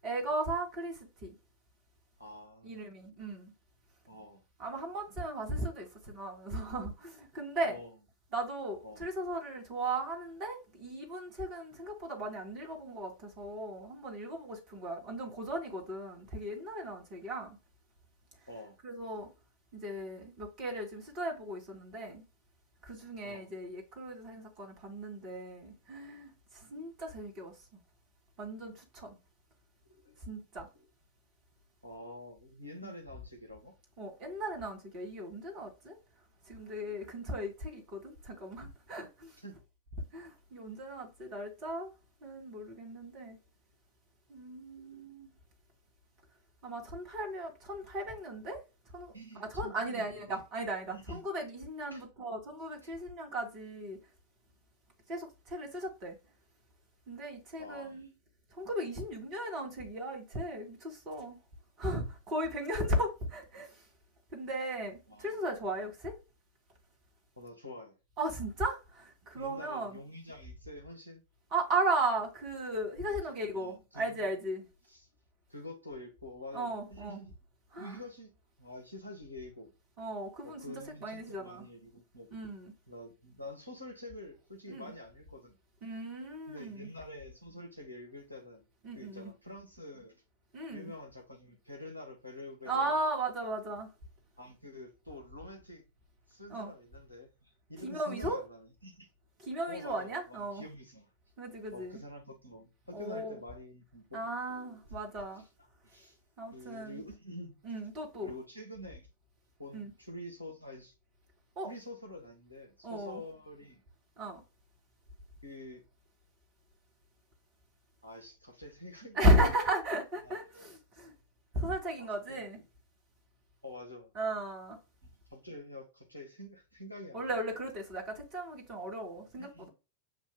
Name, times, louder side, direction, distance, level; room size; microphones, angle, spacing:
voice 1, 0.0-1.4 2.6-3.5 4.6-7.8 8.3-17.6 18.8-19.3 19.7-22.3 22.8-27.8 28.4-29.2 30.3-30.7 32.8-32.9 34.0-36.0 36.5-39.4 40.1-41.9 42.2-43.4 44.3-45.3 46.6-48.6 48.9-54.0 55.1-56.2 57.1-58.1 58.5-61.4 61.8-63.9 64.3-66.2 68.2-70.0 71.5-74.6 76.5-77.2 77.7-78.0 80.0-81.7 82.3-82.7 84.7-84.9 85.8-86.9 88.8-89.3 90.5-90.9 92.7-93.9 96.5-96.7 97.8-98.4 99.4-100.6 101.4-102.0 102.9-103.4 104.1-105.4 106.4-107.0 107.6-108.3 109.7-109.9 111.6-111.7 112.8-113.2 114.2-114.4 119.2-121.1 121.5-122.6 124.2-124.8 127.1-129.7, right 1 dB, 35° right, 1.8 m, -36 dB
voice 2, 2.2-2.8 4.1-4.4 7.6-8.0 8.8-9.1 18.5-18.8 23.2-23.5 29.8-30.2 30.7-30.9 31.8-33.7 39.4-39.6 44.8-45.0 49.1-50.4 50.9-51.2 51.9-52.0 52.8-52.9 57.6-58.1 65.1-65.3 65.7-65.9 67.4-68.0 69.3-71.2 73.1-74.3 74.9-75.1 75.5-77.3 77.8-78.3 78.6-79.7 80.4-82.3 82.9-85.6 86.5-88.7 88.9-90.2 90.7-93.0 94.4-95.8 96.3-99.1 99.7-101.1 101.7-104.8 105.3-105.5 105.8-106.2 106.5-107.6 108.2-109.1 109.6-110.9 111.6-113.8 115.4-115.8 118.0-119.3 120.2-120.3 122.0-122.4 123.6-124.1 125.0-127.3 129.4-129.7, left 1 dB, 90° right, 1.1 m, -47 dB
7.5 x 2.7 x 2.2 m
figure-of-eight pair, 90°, 0 cm